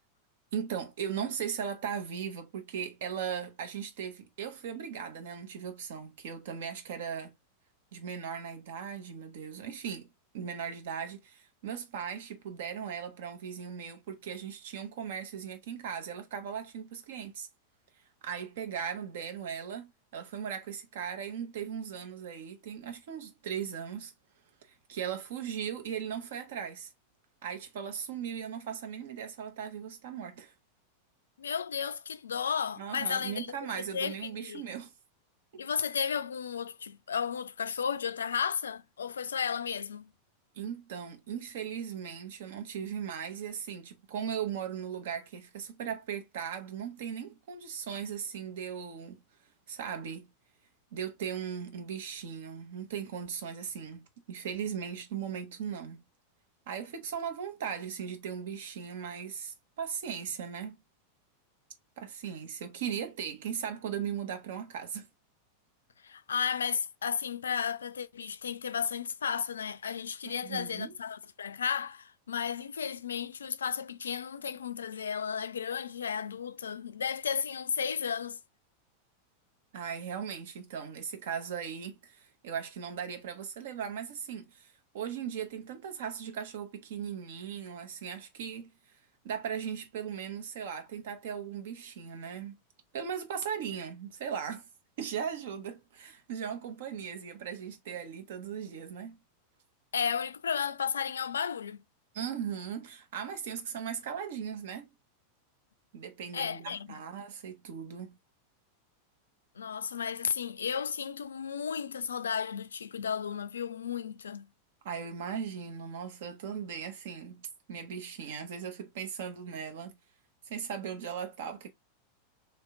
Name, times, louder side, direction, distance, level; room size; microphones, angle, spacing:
voice 1, 0.5-7.3 7.9-10.1 10.3-17.5 18.2-24.1 24.7-26.9 27.4-30.5 32.8-34.9 40.6-49.2 49.7-50.3 50.9-56.0 56.7-60.8 62.0-65.1 70.3-70.9 79.7-88.7 89.2-92.6 92.9-94.7 95.0-99.2 102.1-104.9 105.9-108.2 114.8-120.0 120.4-121.7, right 8 dB, 55° right, 0.9 m, -38 dB
voice 2, 31.4-34.6 35.6-40.1 66.0-78.4 99.9-101.8 106.3-107.0 109.6-114.5, left 7 dB, 70° left, 0.4 m, -34 dB
3.4 x 2.8 x 3.6 m
figure-of-eight pair, 90°, 0 cm